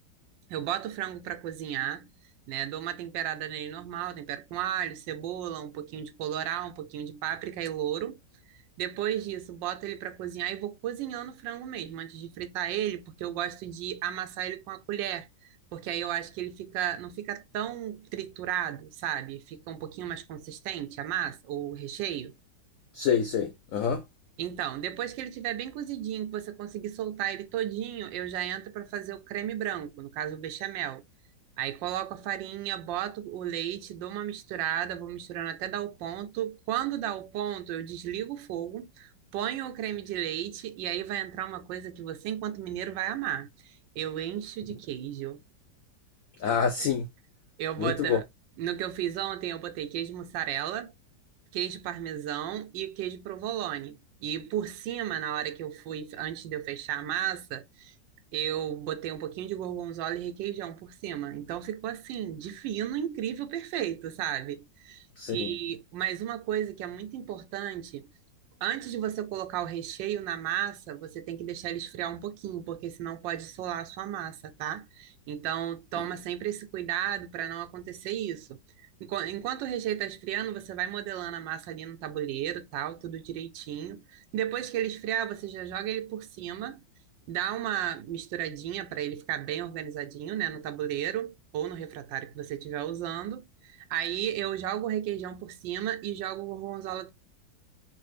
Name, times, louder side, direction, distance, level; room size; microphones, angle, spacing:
voice 1, 0.5-2.1 2.5-8.2 8.8-15.3 15.7-22.4 24.4-31.0 31.6-45.4 47.6-48.2 48.6-50.9 51.5-57.9 58.3-68.1 68.6-78.6 79.0-86.8 87.3-97.1, right 11 dB, 80° right, 1.2 m, -34 dB
voice 2, 22.9-24.0 46.4-47.1 47.8-48.2 65.2-65.6, left 7 dB, 90° left, 0.7 m, -27 dB
3.0 x 2.7 x 3.2 m
omnidirectional pair, 2.0 m